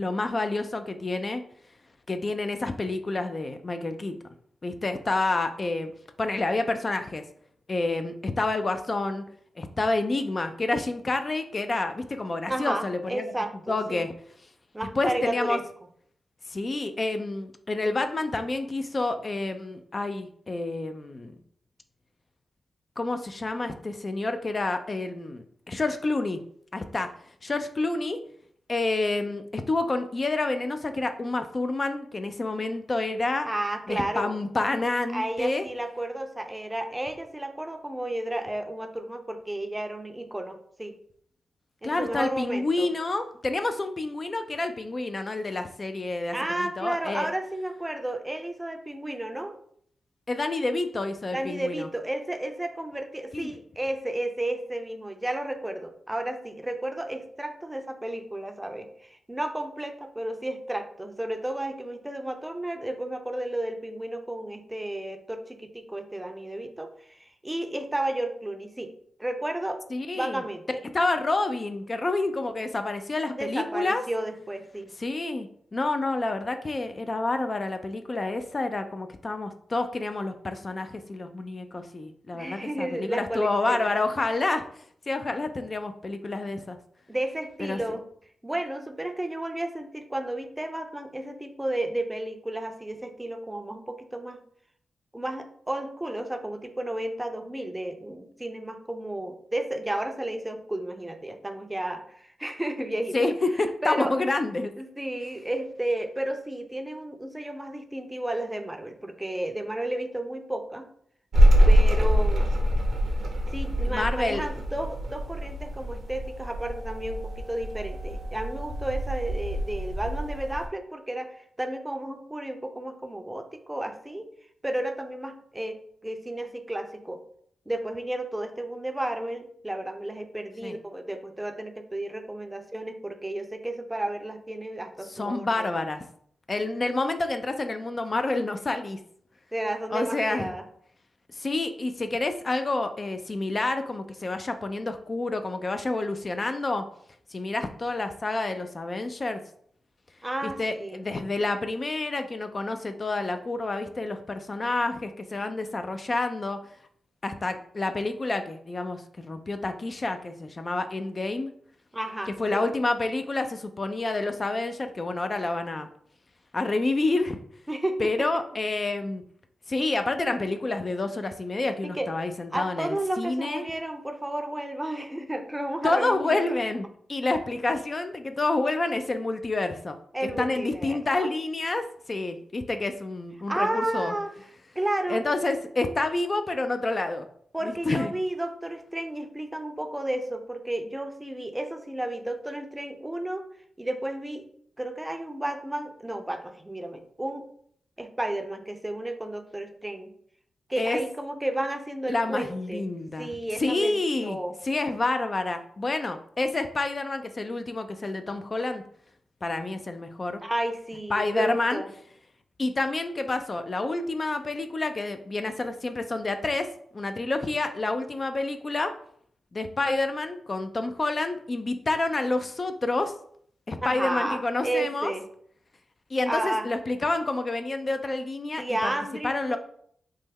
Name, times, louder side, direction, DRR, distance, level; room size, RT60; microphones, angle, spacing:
voice 1, 0.0-1.4 2.1-4.2 4.6-5.9 6.2-7.2 7.7-9.2 9.6-13.2 13.7-14.1 15.0-15.6 16.5-21.3 23.0-26.4 26.7-27.1 27.4-28.2 28.7-33.5 33.9-35.7 41.8-47.3 50.3-51.9 53.3-53.5 69.9-70.4 70.9-74.0 75.0-84.6 85.1-86.8 87.6-87.8 103.1-104.7 113.8-114.4 130.6-130.8 135.1-136.0 136.5-139.0 139.9-140.5 141.3-146.8 147.3-149.4 150.4-156.6 157.2-161.5 162.4-165.9 166.5-167.4 168.0-169.2 169.7-173.6 175.8-180.0 180.2-184.1 185.1-187.3 187.6-188.1 200.8-201.0 202.1-203.3 203.6-204.4 204.6-208.8 209.4-210.4 211.1-211.8 212.6-216.7 216.9-218.9 219.5-223.1 223.7-225.1 226.1-228.9 229.2-229.6, left 2 dB, 40° left, 8 dB, 0.3 m, -28 dB
voice 2, 12.5-14.1 14.7-15.6 33.4-34.3 35.1-41.0 41.8-42.9 46.3-49.6 51.3-68.9 69.2-69.8 70.1-70.8 73.4-74.9 82.3-83.9 87.1-88.0 88.4-94.4 95.1-103.3 103.8-104.1 104.8-110.9 111.7-112.5 113.5-124.3 124.6-127.2 127.7-135.8 139.5-140.7 150.2-151.0 161.9-162.7 167.7-168.3 171.9-172.1 172.5-176.5 180.1-181.3 183.5-184.3 184.8-185.2 187.5-193.4 193.8-194.4 194.8-197.5 198.0-200.1 200.7-202.9 203.2-204.5 210.4-211.9 223.8-225.3 226.3-226.7 228.6-229.6, right 1 dB, 15° right, 6 dB, 0.5 m, -32 dB
sound 1, 111.3-120.7, equal, 65° right, 0.6 m, -24 dB
3.2 x 2.1 x 3.4 m, 0.64 s
cardioid pair, 50°, 0 cm